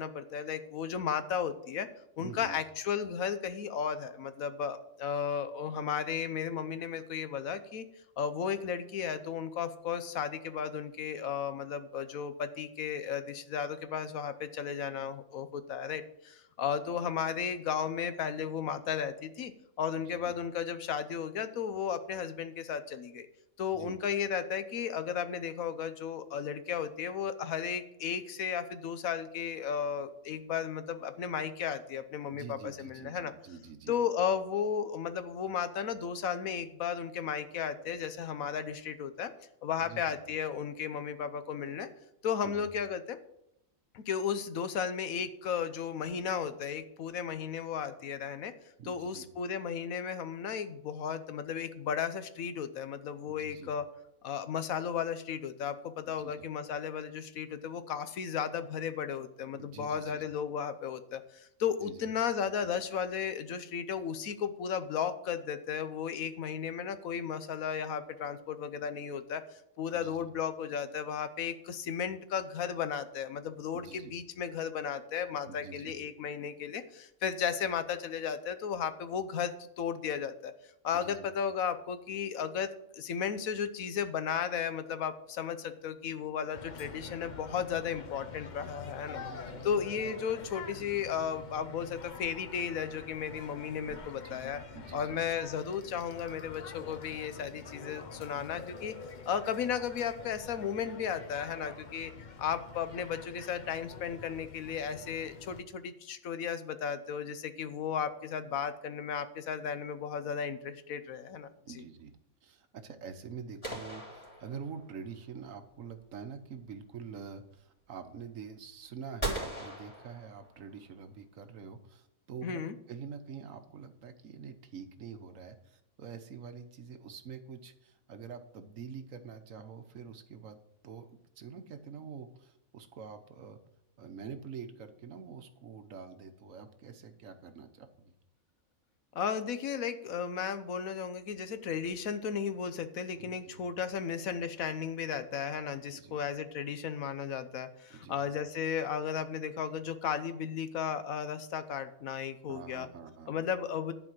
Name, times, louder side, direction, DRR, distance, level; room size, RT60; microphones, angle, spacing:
voice 1, 0.0-1.9 2.2-7.8 8.2-19.5 19.8-23.3 23.6-33.3 33.9-39.3 39.6-41.9 42.2-43.2 43.9-48.5 48.9-53.8 54.2-80.5 80.8-89.2 89.6-94.6 94.9-98.9 99.3-102.1 102.4-111.5 122.4-122.7 139.1-152.9 153.3-153.9, left 7 dB, 85° left, 11 dB, 1.3 m, -34 dB
voice 2, 2.2-2.6 19.9-20.3 23.7-24.0 32.3-33.9 39.8-40.2 42.4-42.7 48.8-49.3 53.3-53.7 56.0-56.4 59.5-60.2 61.8-62.1 69.9-70.3 73.7-74.1 75.5-75.9 80.9-81.3 89.1-89.8 93.9-94.4 94.7-95.2 111.6-112.1 112.4-131.1 131.4-133.6 134.0-138.1 143.2-143.6 145.9-146.2 147.9-148.4 152.5-153.3, right 6 dB, 70° right, 9 dB, 1.3 m, -46 dB
sound 1, 86.5-105.6, left 5 dB, 40° left, 0.8 m, -47 dB
sound 2, 113.6-115.1 119.2-120.8, right 1 dB, 20° left, 3.7 m, -39 dB
11.0 x 4.8 x 7.6 m, 0.79 s
omnidirectional pair, 1.4 m